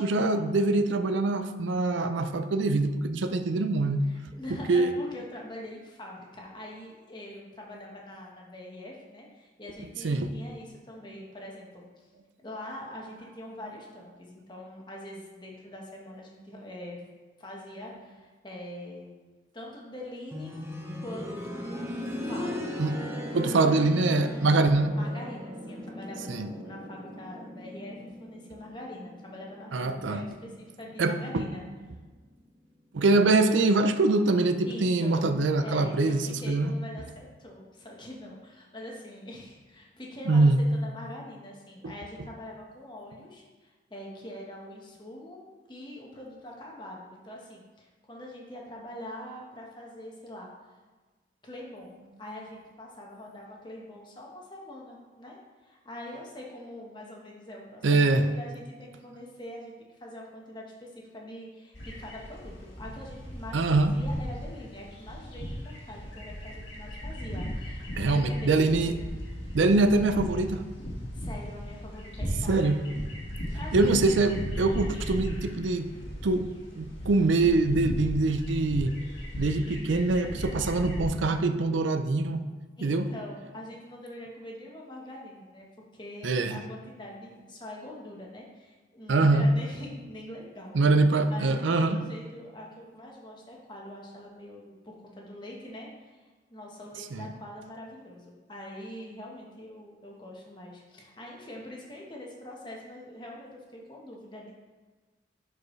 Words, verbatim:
tu já deveria trabalhar na, na, na fábrica de vidro, porque tu já tá entendendo muito. É Porque, porque eu trabalhei em fábrica. Aí eh, eu trabalhava na, na B R F, né? E a gente sim, tinha isso também. Por exemplo, lá a gente tinha vários tanques. Então, às vezes, dentro da semana, a gente eh, fazia eh, tanto deline quanto fala, quando tu fala dele, né, margarina, né? margarina. Assim, eu trabalhava Sim. no- na fábrica B R F e fornecia margarina. Eu trabalhava na Ah, fábrica tá. específica de É margarina. porque a B R F tem vários produtos também, né? Tipo, tem Isso. mortadela, É, eu calabresa, essas fiquei coisas, né? no vai dar certo, só que não. Mas assim, fiquei lá no setor da Uhum. margarina, assim. Aí a gente trabalhava com óleos, é, que era o insumo e o produto acabado. Então, assim, quando a gente ia trabalhar para fazer, sei lá, Claybon, aí a gente passava, rodava Claybon só uma semana, né? Aí eu sei como mais ou menos é o processo, porque a É. gente tem que fornecer, a gente tem que fazer uma quantidade específica de, de cada produto. A que a gente mais fazia Aham. era a Deline, a que mais vende no mercado, então era a que a gente mais fazia. Porque a Realmente. Deline. Deline, Deline é até minha favorita. sério, a minha favorita é Sério. Sally. Eu não sei se Assim, é, é o costume tipo de tu comer Deline desde, desde pequeno, né? A pessoa passava no pão, ficava aquele pão douradinho, entendeu? então, a gente não deveria comer nenhuma margarina, né? Porque a É. quantidade só é gordura, né? Não era nem, Aham. nem legal. Não era nem pra. Mas É, de todo aham. jeito, a que eu mais gosto é coalho. Eu acho ela meio por conta do leite, né? Nossa, o leite da Sim. coalho é maravilhoso. Aí, realmente, eu, eu gosto mais. Aí, enfim, é por isso que eu entrei nesse processo, mas realmente eu fiquei com dúvida de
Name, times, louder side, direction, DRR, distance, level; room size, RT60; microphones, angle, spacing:
voice 1, 0.0-4.1 4.7-4.9 10.0-10.3 22.8-22.9 23.3-25.0 26.3-26.5 29.7-30.2 31.0-31.4 32.9-36.7 40.3-40.6 57.8-58.2 63.5-63.9 67.9-68.9 69.5-70.6 72.5-72.8 73.7-75.9 76.2-79.0 79.4-82.4 82.8-83.1 86.2-86.6 89.1-89.5 90.7-92.0 97.1-97.3, right 3 dB, 85° right, 10 dB, 0.5 m, -24 dB
voice 2, 4.0-12.1 12.4-17.0 17.4-19.2 19.5-20.5 21.0-21.9 22.2-22.7 23.4-23.8 24.9-31.7 34.6-35.3 35.6-50.5 51.4-58.0 58.3-68.7 71.1-72.8 73.5-73.9 82.8-85.7 85.9-90.8 91.2-104.5, left 1 dB, 25° left, -2 dB, 1.3 m, -44 dB
sound 1, 20.3-31.1 32.4-32.5, left 1 dB, 15° right, 0.8 m, -38 dB
sound 2, 61.7-81.0, equal, 85° left, 1.6 m, -36 dB
11.0 x 4.8 x 3.2 m, 1.3 s
head